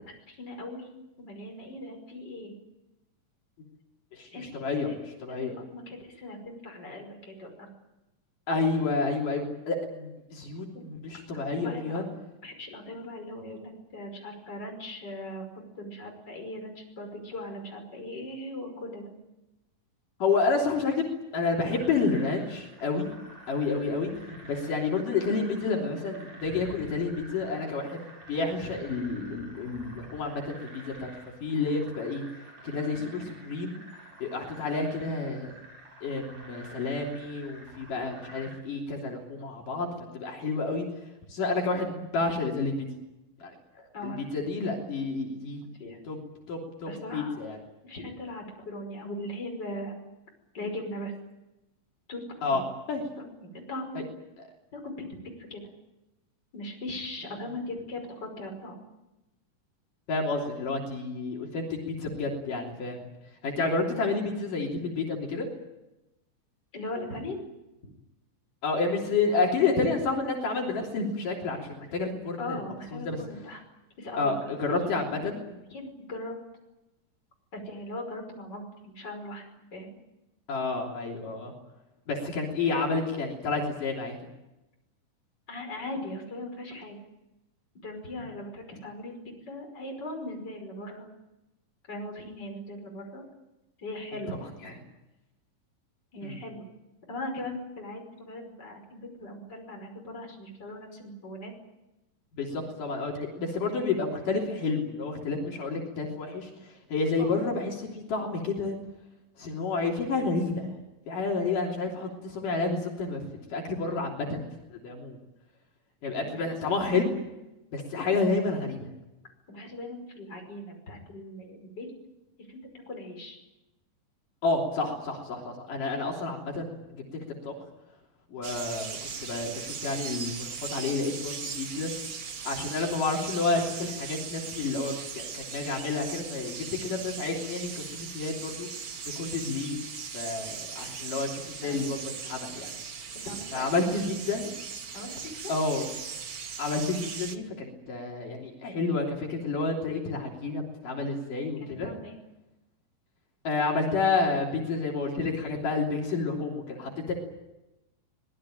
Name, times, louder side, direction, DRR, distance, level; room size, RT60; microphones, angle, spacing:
voice 1, 0.3-0.9 1.2-2.5 4.3-4.5 4.8-5.0 5.4-7.7 10.7-10.8 11.5-12.0 12.4-15.5 15.7-19.1 32.9-33.1 43.9-44.3 45.6-46.0 46.9-47.4 47.8-50.0 50.5-51.1 52.1-52.2 52.5-52.7 53.4-54.0 54.7-55.1 55.4-55.6 56.5-58.8 64.0-64.1 66.7-67.4 72.4-73.6 74.0-74.5 75.7-76.4 77.5-79.4 79.7-79.9 85.5-87.0 87.8-91.1 91.9-93.2 93.8-94.4 96.1-96.7 97.1-101.5 107.2-107.3 116.2-116.7 119.5-121.9 122.5-123.4 141.6-141.8 143.2-144.0 144.9-145.5 151.6-152.2, left 1 dB, 30° left, 2 dB, 6.0 m, -39 dB
voice 2, 4.1-4.9 5.2-5.5 8.5-12.0 20.2-23.1 23.5-31.1 31.4-32.2 32.6-33.8 34.2-35.5 36.0-40.9 41.3-42.9 43.4-43.5 44.0-45.6 46.1-46.2 46.5-47.6 52.4-52.6 52.9-53.0 54.0-54.1 60.1-63.1 63.4-65.5 68.6-72.6 72.9-73.2 74.1-75.5 80.5-81.5 82.1-84.2 94.3-94.8 96.2-96.4 102.4-108.8 109.4-110.7 111.1-113.2 113.5-114.4 114.7-115.2 116.0-117.2 117.7-118.9 124.4-126.8 127.4-127.5 128.3-131.9 132.4-138.7 139.2-139.8 140.1-142.7 143.5-144.5 145.5-145.9 146.6-151.9 153.4-157.1, left 3 dB, 70° left, 0 dB, 4.8 m, -30 dB
sound 1, 21.7-38.6, equal, 50° right, 8.6 m, -49 dB
sound 2, 128.4-147.4, right 6 dB, 85° right, 0.8 m, -39 dB
25.5 x 20.0 x 9.1 m, 0.96 s
omnidirectional pair, 3.8 m